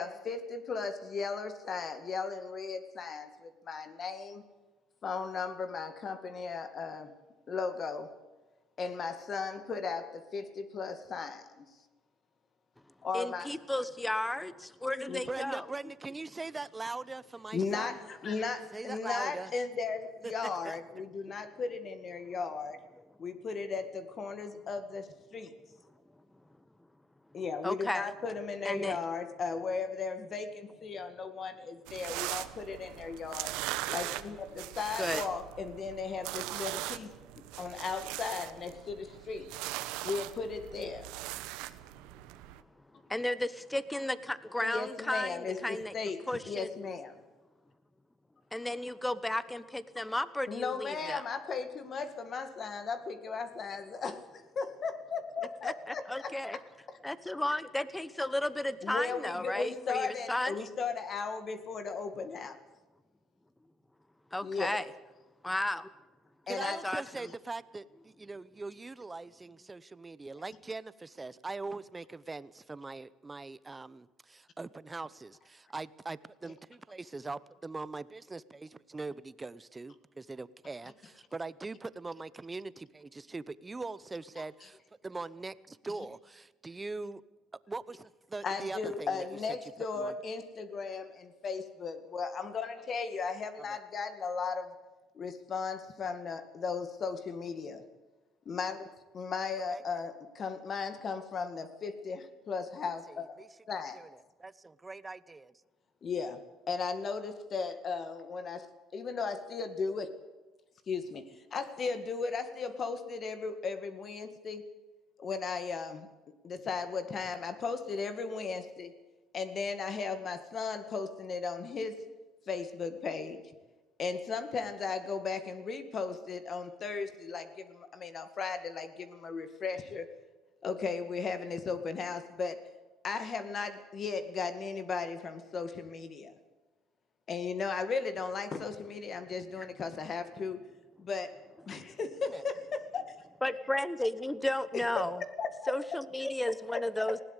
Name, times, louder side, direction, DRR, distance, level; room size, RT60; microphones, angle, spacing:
voice 1, 0.0-4.4 5.0-7.1 7.5-8.2 8.8-11.7 13.0-13.5 15.1-15.2 17.5-22.8 23.2-25.5 27.3-33.6 33.9-37.1 37.6-39.5 40.0-41.1 44.6-47.2 50.5-54.3 54.6-56.6 56.9-57.0 58.8-62.6 64.4-64.8 66.5-66.8 88.4-94.7 95.1-97.8 98.5-98.9 99.1-103.4 103.7-104.0 106.0-110.2 110.9-114.7 115.2-116.1 116.4-118.9 119.3-122.1 122.5-123.4 124.0-130.1 130.6-132.6 133.0-136.3 137.3-140.7 141.0-141.4 141.7-143.2 145.0-145.1 145.4-145.7, left 5 dB, 40° left, 10 dB, 1.9 m, -36 dB
voice 2, 13.1-15.7 22.3-22.4 27.6-28.1 28.6-29.0 35.0-35.2 42.1-42.2 43.1-46.9 48.5-51.2 55.6-56.6 57.0-60.7 64.3-64.9 65.4-65.9 66.6-67.3 139.6-139.7 143.4-145.2 145.7-147.2, left 1 dB, 10° left, 16 dB, 1.1 m, -34 dB
voice 3, 15.3-18.0 18.7-19.5 20.2-20.8 66.5-84.8 85.0-87.2 87.7-89.6 89.9-90.1 93.7-93.8 99.7-99.8 103.1-103.5 103.9-104.1 104.4-105.5 142.3-142.4, right 3 dB, 15° right, 18 dB, 0.8 m, -42 dB
sound 1, 31.9-42.6, right 17 dB, 90° right, 1.1 m, -40 dB
19.5 x 16.5 x 8.2 m, 1.2 s
cardioid pair, 110°, 0 cm